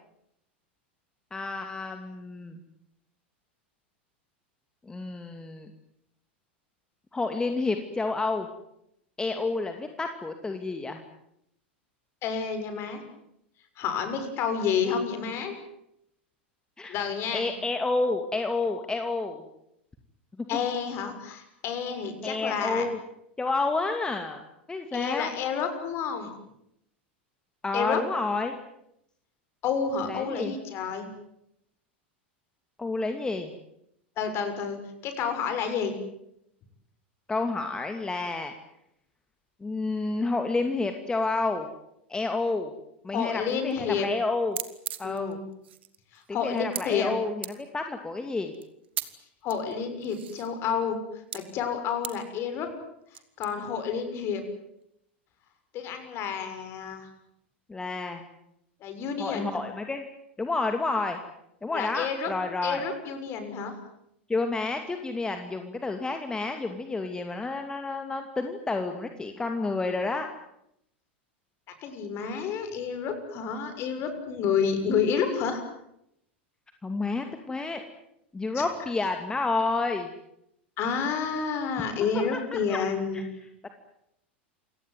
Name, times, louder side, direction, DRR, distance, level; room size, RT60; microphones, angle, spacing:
voice 1, 1.3-2.6 4.9-5.7 7.1-8.5 9.2-11.0 16.8-16.9 17.3-19.4 22.2-23.0 23.4-25.3 27.6-28.5 30.1-30.5 32.8-33.5 37.3-38.5 39.6-41.7 42.1-42.7 43.0-44.6 45.0-45.4 46.3-48.5 57.7-58.2 59.2-60.1 60.4-61.2 61.6-62.8 64.3-70.3 76.8-77.8 78.3-80.1 82.3-82.8 83.1-83.2, left 3 dB, 15° left, 6 dB, 2.5 m, -30 dB
voice 2, 12.2-13.0 13.8-15.5 16.9-17.5 20.5-22.9 24.9-26.3 27.7-28.0 29.6-31.1 34.2-34.8 35.0-35.9 43.1-44.1 45.0-45.4 46.1-47.1 49.4-51.0 51.3-52.7 53.4-54.4 55.7-57.1 58.8-59.6 61.7-62.3 62.6-63.7 71.8-75.6 78.5-78.6 80.8-83.2, left 6 dB, 40° left, 8 dB, 6.6 m, -29 dB
sound 1, 43.5-44.0 44.2-44.3 44.5-46.8 47.4-47.5 48.5-49.1 49.5-50.6 51.3-51.4 52.0-52.1 53.1-53.5, right 11 dB, 70° right, 2.2 m, -36 dB
28.5 x 17.5 x 9.4 m, 0.78 s
figure-of-eight pair, 90°, 6 cm